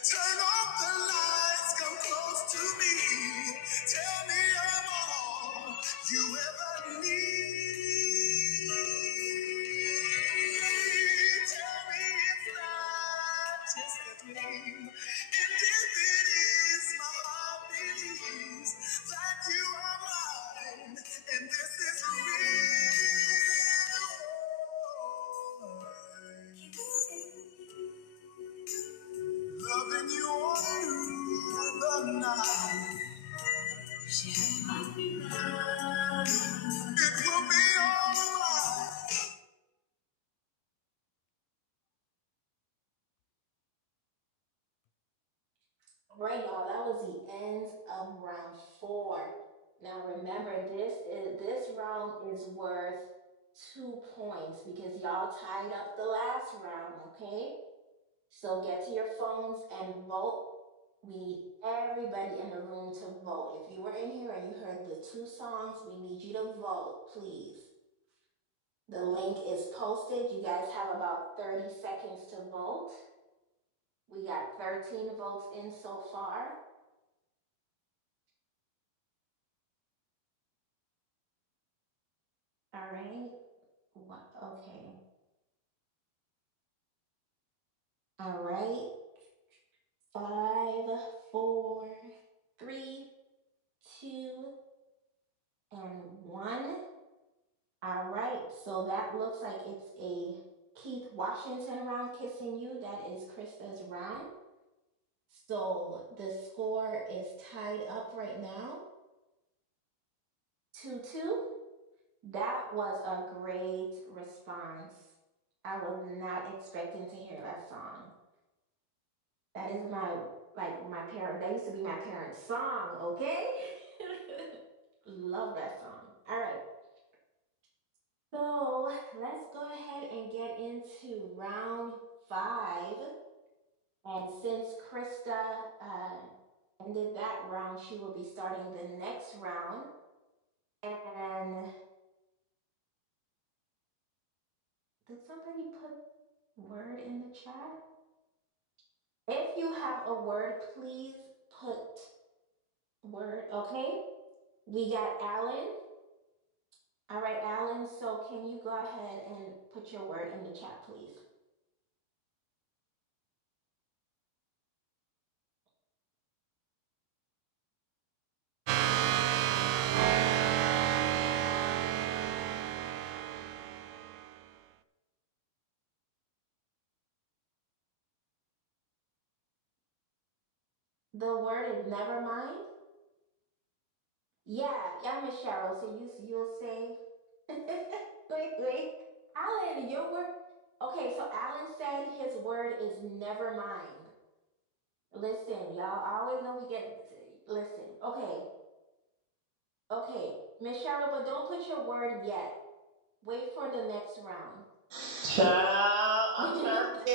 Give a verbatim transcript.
Turn off the lights, come close to me. Tell me I'm all you ever need. Tell me it's not just a dream. And if it is, my heart believes that you are mine, and this is real. Loving you all through the night. Share my love. It will be alright. Right, y'all, that was the end of round four. Now remember, this is this round is worth two points because y'all tied up the last round, okay? So get to your phones and vote. We need everybody in the room to vote. If you were in here and you heard the two songs, we need you to vote, please. The link is posted. You guys have about thirty seconds to vote. We got thirteen votes in so far. All right. What? Okay. All right. Five, four, three, two, and one. All right. So that looks like it's a Keith Washington round, Kissing You. That is Krista's round. So the score is tied up right now. two two. That was a great response. I was not expecting to hear that song. That is my, like my parent, that used to be my parents' song, okay? Love that song. All right. So let's go ahead and get into round five. And since Krista uh, ended that round, she will be starting the next round. And did somebody put word in the chat? If you have a word, please put word, okay? We got Alan. All right, Alan, so can you go ahead and put your word in the chat, please? The word is never mind? Yeah, yeah, Miss Cheryl, so you, you'll say, wait, wait, Alan, your word, okay, so Alan said his word is never mind. Listen, y'all always know we get, listen, okay, okay, Miss Cheryl, but don't put your word yet. Wait for the next round. Child, I'm trying to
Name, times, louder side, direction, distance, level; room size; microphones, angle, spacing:
voice 1, 0.0-39.4, left 12 dB, 80° left, 2.1 m, -32 dB
voice 2, 46.1-49.3 49.8-53.0 53.5-57.5 58.3-60.4 61.0-67.7 68.9-73.0 74.1-76.5 82.7-83.3 83.9-85.0 88.2-88.9 90.1-92.2 92.6-93.0 93.8-94.5 95.7-96.8 97.8-100.4 100.8-104.3 105.5-108.8 110.7-111.4 112.2-114.9 115.6-118.1 119.5-120.3 120.5-124.5 125.1-126.6 128.3-132.0 132.3-133.1 134.0-136.3 136.8-139.9 140.8-141.8 145.1-145.9 146.6-147.8 149.3-151.2 151.5-152.1 153.0-154.0 154.7-155.8 157.1-161.2 181.1-182.7 184.5-187.0 187.5-188.0 188.3-188.9 189.3-190.3 190.8-194.0 195.1-198.4 199.9-202.5 203.2-204.6 206.4-207.1, right 4 dB, 35° right, 1.8 m, -37 dB
sound 1, 168.7-174.2, right 11 dB, 90° right, 2.5 m, -30 dB
voice 3, 204.9-207.1, right 1 dB, 70° right, 5.0 m, -28 dB
13.5 x 4.9 x 5.6 m
omnidirectional pair, 4.4 m